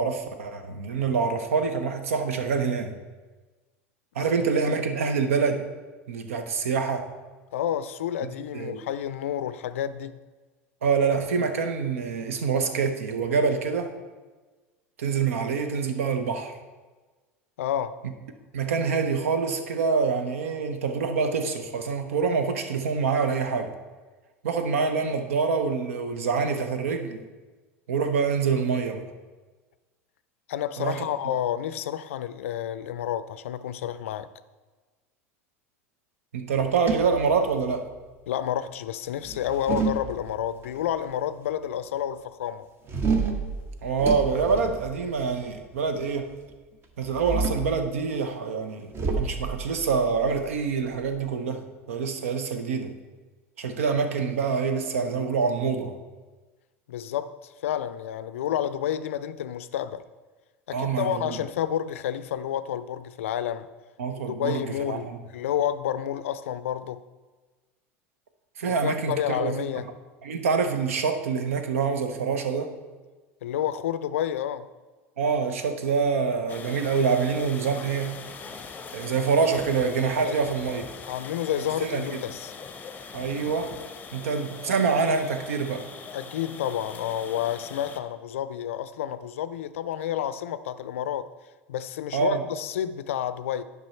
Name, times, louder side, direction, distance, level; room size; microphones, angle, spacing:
voice 1, 0.0-2.9 4.1-5.7 6.1-7.1 8.5-8.8 10.8-13.9 15.0-16.5 18.5-23.7 24.4-27.2 27.9-29.0 30.8-31.1 36.3-37.9 43.8-46.3 47.0-52.9 53.6-55.9 60.7-61.4 64.0-65.2 68.6-69.8 70.2-72.7 75.2-78.2 78.9-80.9 81.8-82.2 83.1-83.7 84.1-85.9 92.1-92.4, right 5 dB, 70° right, 0.8 m, -26 dB
voice 2, 7.5-10.2 17.6-18.0 30.5-34.3 38.3-42.7 56.9-60.0 60.7-63.7 64.3-67.0 68.6-69.9 73.4-74.7 80.2-80.4 81.1-82.6 86.1-91.3 91.7-93.6, left 10 dB, 65° left, 0.4 m, -30 dB
sound 1, 36.5-37.9 39.2-40.6 42.9-45.5 47.0-47.8 48.9-51.3, right 4 dB, 30° right, 1.0 m, -30 dB
sound 2, 76.5-88.0, left 5 dB, 20° left, 0.7 m, -42 dB
10.5 x 5.3 x 4.4 m
figure-of-eight pair, 75°, 8 cm